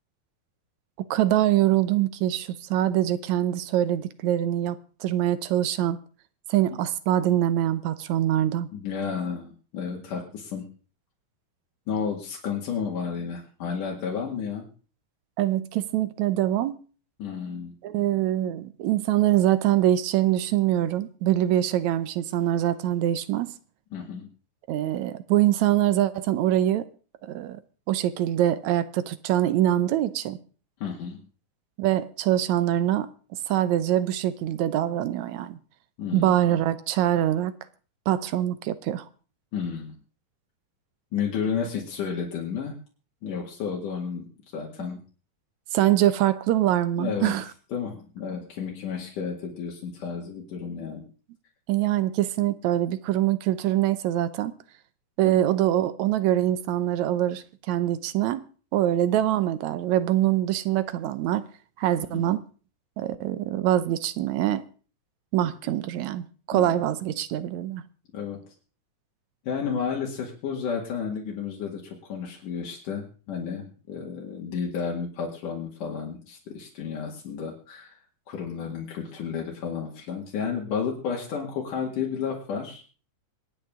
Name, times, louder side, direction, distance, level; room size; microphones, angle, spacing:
voice 1, 1.1-6.0 6.5-8.7 15.4-16.8 17.8-23.5 24.7-26.9 27.2-27.6 27.9-30.4 31.8-33.1 33.5-35.6 36.1-37.5 38.1-39.1 45.7-47.5 51.7-54.5 55.2-58.4 58.7-61.4 61.8-62.4 63.0-64.6 65.3-67.8, right 12 dB, 75° right, 2.0 m, -24 dB
voice 2, 8.7-10.7 11.9-14.7 17.2-17.7 23.9-24.3 30.8-31.2 36.0-36.4 39.5-40.0 41.1-42.7 43.2-44.3 44.5-45.0 47.0-47.4 47.7-51.1 55.3-55.4 62.1-62.3 66.5-66.7 68.1-68.4 69.5-78.0 78.3-82.8, left 6 dB, 85° left, 3.7 m, -32 dB
25.0 x 9.1 x 3.7 m
omnidirectional pair, 3.5 m